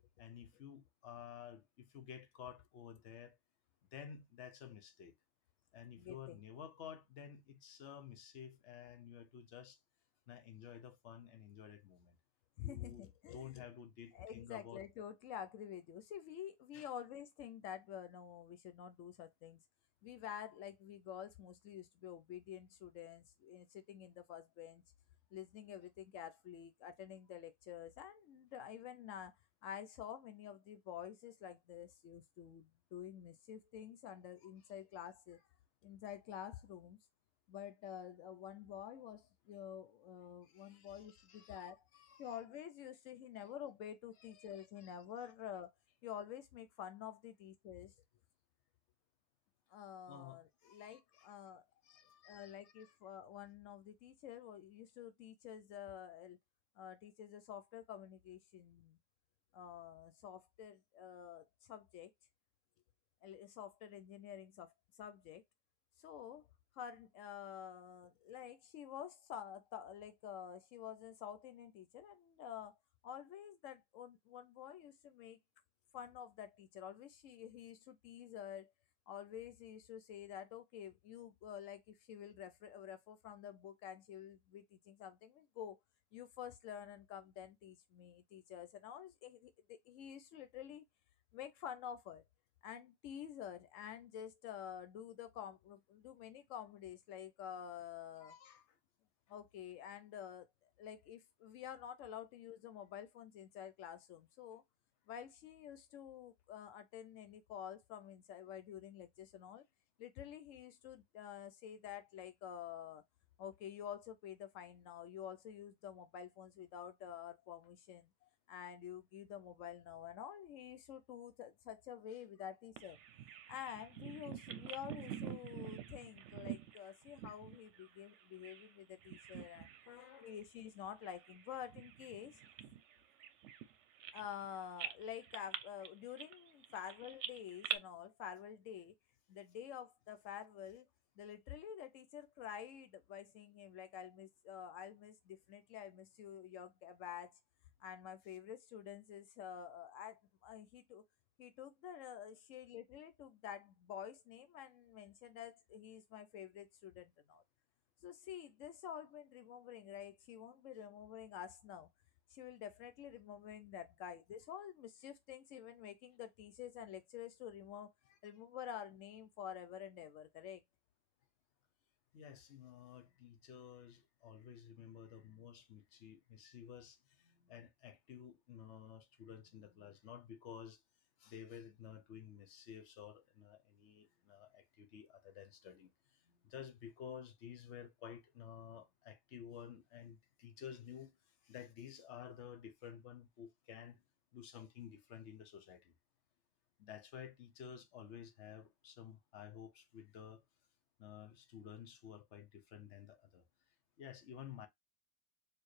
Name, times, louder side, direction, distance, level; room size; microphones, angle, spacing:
voice 1, 0.2-3.3 3.9-5.1 5.7-9.8 10.3-12.2 12.6-13.1 13.3-14.8 16.7-16.9 40.5-42.4 43.4-43.6 44.2-44.9 50.1-51.3 51.8-52.9 98.2-98.6 129.9-130.3 172.1-180.8 181.2-185.9 186.3-191.1 191.5-194.0 194.3-195.9 196.8-200.4 201.0-203.4 204.0-204.7, left 9 dB, 65° left, 1.0 m, -53 dB
voice 2, 6.0-6.4 12.6-13.6 14.1-19.6 20.0-24.8 25.3-29.4 29.6-35.4 35.8-37.0 37.5-41.8 42.2-45.7 46.0-47.9 49.7-51.6 52.2-56.4 56.8-59.0 59.5-62.1 63.2-64.7 65.0-65.4 66.0-66.5 66.7-72.7 73.0-75.4 75.9-78.7 79.1-85.8 86.1-90.8 91.3-92.2 92.6-98.4 99.3-100.5 100.8-104.6 105.1-109.6 110.0-113.0 113.4-118.1 118.5-123.0 123.5-129.7 130.2-132.4 134.1-138.9 139.3-140.9 141.2-147.3 147.8-151.0 151.4-157.4 158.0-161.9 162.3-167.9 168.2-170.6, left 9 dB, 90° left, 1.0 m, -49 dB
Bird vocalization bird call bird song, 122.8-128.7 129.0-129.9 130.2-130.4 131.0-134.5 134.8-137.8, right 9 dB, 70° right, 0.9 m, -47 dB
4.5 x 2.4 x 3.1 m
omnidirectional pair, 1.3 m